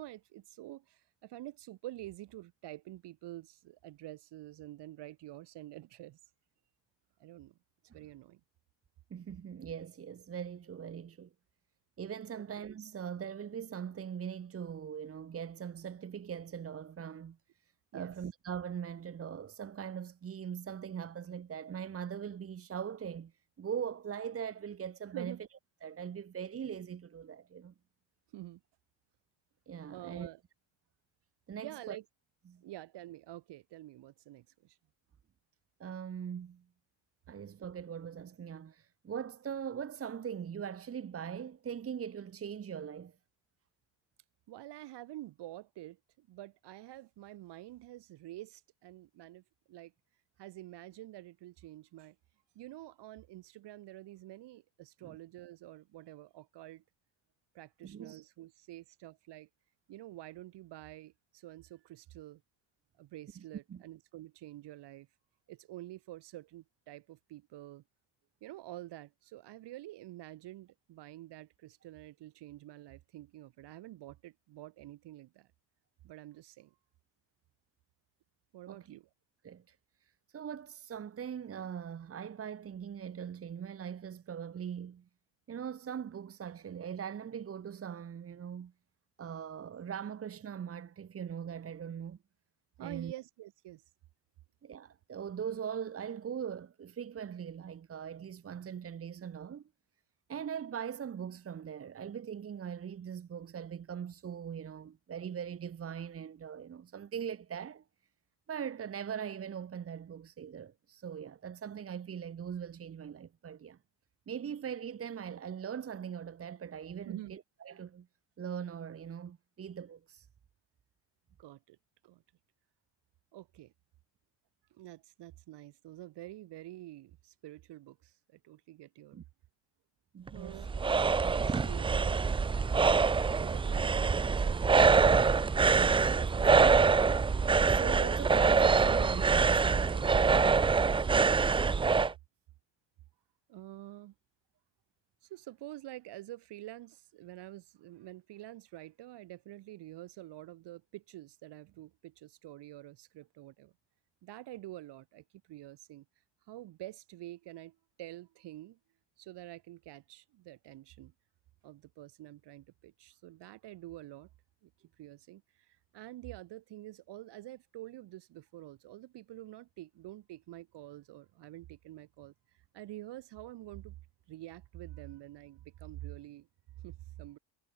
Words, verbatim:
it, it's so, I find it super lazy to type in people's addresses and then write your send address. I don't know. It's very annoying. Yes, yes, very true, very true. Even sometimes uh, there will be something we need to, you know, get some certificates and all from uh, from Yes. the government and all, some kind of schemes, something happens like that. My mother will be shouting, "Go apply that, we'll get some benefit of that." I'll be very lazy to do that, you know. Yeah, and uh, the next yeah, like, question is, yeah, tell me. Okay, tell me what's the next question. um, I just forget what was asking. Yeah, what's the what's something you actually buy thinking it will change your life? While I haven't bought it, but I have, my mind has raced and manif- like has imagined that it will change my. You know, on Instagram there are these many astrologers or whatever occult Yes. practitioners who say stuff like, you know, why don't you buy so and so crystal a bracelet and it's going to change your life. It's only for certain type of people, you know, all that. So I've really imagined buying that crystal and it'll change my life, thinking of it. I haven't bought it bought anything like that, but I'm just saying. What about Okay, you? great. So what's something uh, I buy thinking it will change my life is probably, you know, some books actually. I randomly go to some, you know, uh, Ramakrishna Math, if you know that, I don't know. Oh, And yes, yes, yes. yeah, tho- those all, I'll go frequently, like uh, at least once in ten days and all. And I'll buy some books from there. I'll be thinking I'll read these books. I'll become so, you know, very, very divine and, uh, you know, something like that, but never I even open that books either. So yeah, that's something I feel like those will change my life. But yeah, maybe if I read them, I'll, I'll learn something out of that. But I even didn't try to learn or you know read the books. Got it, got it. Okay, that's that's nice. Those are very, very spiritual books. I totally get your. uh, Yes. So what's the kind of food you actually like? uh, So suppose like as a freelance, when I was when freelance writer, I definitely rehearse a lot of the pitches that I have to pitch a story or a script or whatever. That I do a lot. I keep rehearsing how best way can I tell thing so that I can catch the attention of the person I'm trying to pitch. So that I do a lot. I keep rehearsing. And the other thing is all, as I've told you this before also, all the people who not take don't take my calls or haven't taken my calls, I rehearse how I'm going to react with them when I become really somebody.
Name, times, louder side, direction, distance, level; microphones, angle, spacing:
voice 1, 0.0-6.2 7.2-7.6 7.9-8.4 12.3-12.4 17.9-18.1 25.1-25.4 28.3-28.6 29.7-30.4 31.5-32.0 32.6-34.8 44.5-49.9 50.4-52.2 52.5-56.8 57.5-59.5 59.9-62.4 63.0-65.1 65.5-67.8 68.4-75.5 76.0-76.7 78.5-79.1 92.8-93.8 117.1-117.3 121.4-121.8 122.0-122.2 123.3-123.7 124.7-129.2 130.3-132.3 132.9-134.9 143.5-144.1 145.3-153.7 154.2-156.0 156.5-158.8 159.2-161.1 161.6-164.3 164.6-164.7 165.0-172.3 172.7-174.0 174.3-176.5 176.8-177.4, right 15 dB, 65° right, 4.5 m, -48 dB
voice 2, 9.1-11.3 12.0-17.4 17.9-23.3 23.6-25.4 25.8-27.7 29.7-30.3 31.5-32.0 32.5-32.6 35.8-36.6 37.3-43.2 55.0-55.2 57.8-58.2 63.4-63.5 63.7-63.8 78.7-78.9 79.4-79.8 80.3-85.1 85.5-88.7 89.2-92.2 92.8-93.1 94.6-99.6 100.3-107.8 108.5-113.8 114.3-118.1 118.4-120.3 129.1-129.2 130.1-130.6 135.7-137.0 137.7-140.6, right 8 dB, 30° right, 2.1 m, -41 dB
sound 1, 130.3-142.1, right 5 dB, 15° right, 0.4 m, -25 dB
cardioid pair, 155°, 44 cm